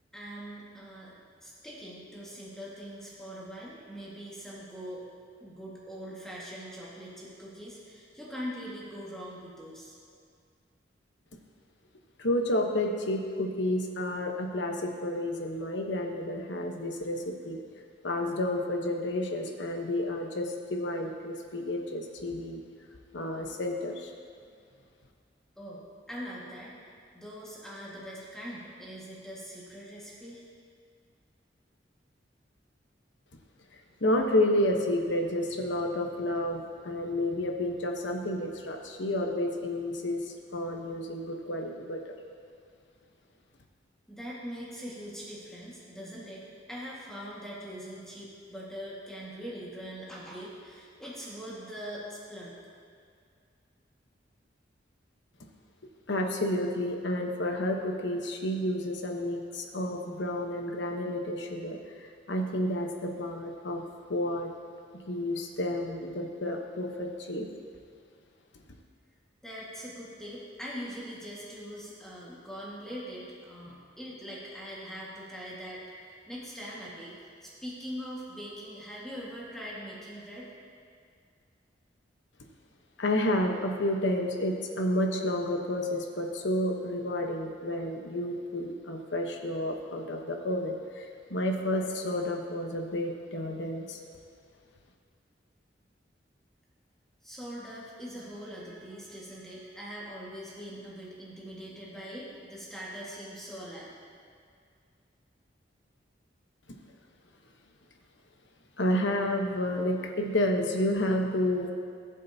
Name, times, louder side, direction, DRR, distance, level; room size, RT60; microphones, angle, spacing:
voice 1, 0.1-1.1 1.4-5.1 5.4-9.9 25.6-30.4 44.1-52.6 69.4-80.5 97.2-103.9, equal, 5° left, -7 dB, 1.7 m, -42 dB
voice 2, 12.2-17.6 18.0-22.6 23.1-24.1 34.0-42.0 56.1-61.8 62.3-63.8 64.1-64.5 65.1-67.5 83.0-94.0 108.8-111.7, left 1 dB, 75° left, 3 dB, 1.1 m, -30 dB
18.0 x 7.4 x 2.8 m, 2.2 s
head